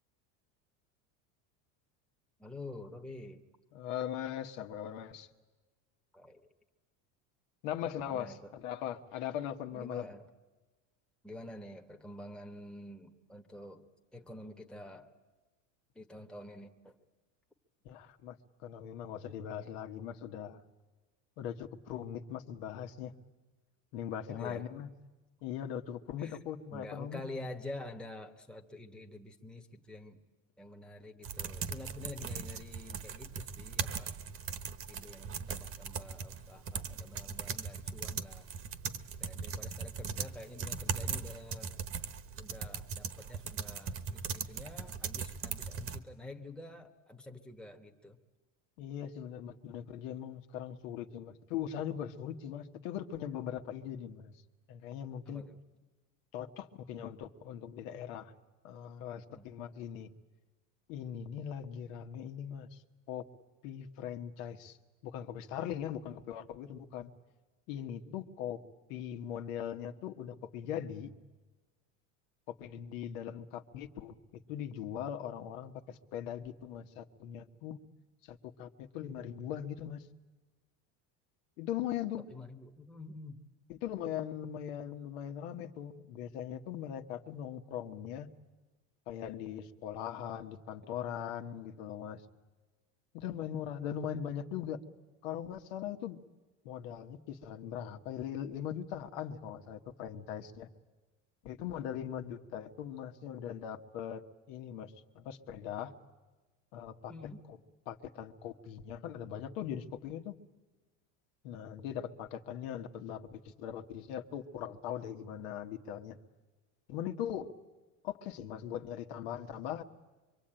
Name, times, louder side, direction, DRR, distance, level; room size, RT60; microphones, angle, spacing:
voice 1, 2.4-3.4 6.1-6.5 8.0-8.5 9.7-10.2 11.2-13.8 14.1-15.1 15.9-16.9 24.3-24.7 26.2-26.4 26.7-30.2 30.6-34.2 34.9-38.5 39.2-41.7 42.4-48.2 55.3-55.6 59.3-59.5 68.0-68.2 82.3-83.4 107.1-107.4, left 2 dB, ahead, 2 dB, 1.2 m, -48 dB
voice 2, 3.7-5.3 7.6-10.1 17.8-18.4 18.6-20.6 21.4-23.1 23.9-24.9 25.4-27.3 48.8-54.3 54.7-55.4 56.3-58.3 58.6-60.1 60.9-62.8 63.1-63.3 63.6-64.8 65.0-67.1 67.7-68.6 68.9-71.1 72.5-74.1 74.5-77.8 78.3-80.1 81.6-82.2 83.7-88.3 89.1-92.2 93.1-94.8 95.2-96.2 96.6-100.7 101.4-104.2 104.5-105.9 106.7-107.1 107.5-107.6 107.9-110.3 111.4-116.2 116.9-117.5 118.0-119.8, left 9 dB, 70° left, 6 dB, 1.5 m, -40 dB
sound 1, 31.2-46.0, right 6 dB, 35° right, 1.2 m, -39 dB
25.0 x 23.5 x 9.0 m, 1.2 s
supercardioid pair, 145°, 39 cm